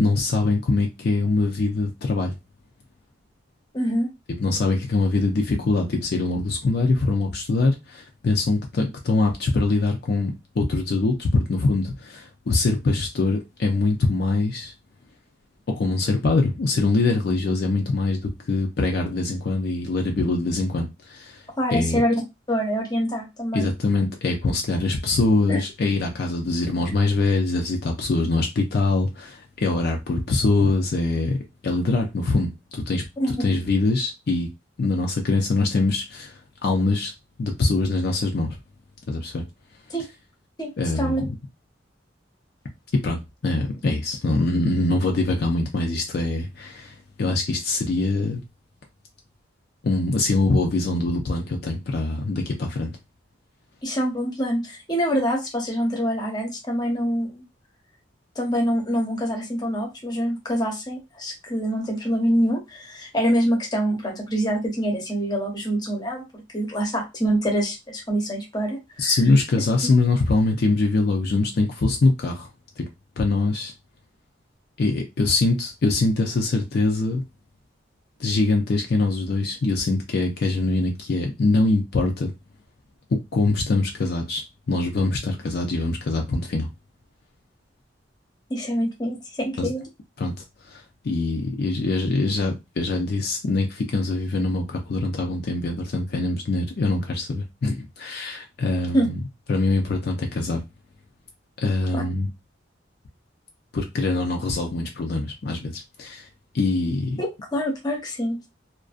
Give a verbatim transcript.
não sabem como é que é uma vida de trabalho. Uhum. Tipo, não sabem o que é uma vida de dificuldade. Tipo, saíram logo do secundário, foram logo estudar, pensam que, t- que estão aptos para lidar com outros adultos, porque no fundo o ser pastor é muito mais, ou como um ser padre, o ser um líder religioso é muito mais do que pregar de vez em quando e ler a Bíblia de vez em quando. Claro, é, é ser orientador, é orientar também. Exatamente, é aconselhar as pessoas, é ir à casa dos irmãos mais velhos, é visitar pessoas no hospital, é orar por pessoas, é, é liderar, no fundo. Tu tens, tu tens vidas e na nossa crença nós temos almas de pessoas nas nossas mãos. Estás a perceber? Sim, sim, totalmente. É, e pronto, é, é isso. Não, não vou divagar muito mais. Isto é... Eu acho que isto seria um, assim, uma boa visão do, do plano que eu tenho para daqui para a frente. Isso é um bom plano. E na verdade, se vocês vão trabalhar antes, também não... Também não, não vão casar assim tão novos, mas mesmo que casassem, acho que não tem problema nenhum. Era mesmo a questão, pronto, a curiosidade que eu tinha era se iam viver logo juntos ou não, porque lá está, tinham de ter as, as condições para... Se nos casássemos, nós provavelmente íamos viver logo juntos, nem que fosse no carro. Tipo, para nós, eu, eu, sinto, eu sinto essa certeza gigantesca em nós os dois, e eu sinto que é, que é genuína, que é, não importa o como estamos casados, nós vamos estar casados e vamos casar, ponto final. Isso é muito bonito, isso é incrível. Pronto. E eu, eu, eu, já, eu já lhe disse, nem que ficamos a viver no meu carro durante algum tempo e portanto ganhamos dinheiro, eu não quero saber. um, hum. Para mim o importante é casar. Um, claro. Porque querendo ou não resolve muitos problemas, às vezes. E... Sim, claro, claro que sim.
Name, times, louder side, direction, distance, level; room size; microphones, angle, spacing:
voice 1, 0.0-2.3 4.4-14.7 15.7-21.4 21.7-22.0 23.5-34.5 34.8-37.1 37.4-38.6 39.1-39.4 40.8-41.3 42.9-48.4 49.8-52.9 69.0-72.5 72.8-72.9 73.2-73.7 74.8-77.2 78.2-82.3 83.1-86.7 89.6-89.7 90.2-90.3 90.7-99.2 99.5-100.6 101.6-102.3 103.7-106.3 106.5-107.2, left 3 dB, 60° left, 0.4 m, -23 dB
voice 2, 3.7-4.1 21.6-22.1 22.5-23.7 25.5-25.6 33.2-33.3 39.9-40.1 40.6-40.7 41.0-41.2 53.8-57.4 58.4-69.1 69.8-69.9 88.5-89.8 98.9-99.1 101.9-102.0 107.2-108.4, equal, 20° left, 0.7 m, -25 dB
2.5 x 2.1 x 2.4 m
head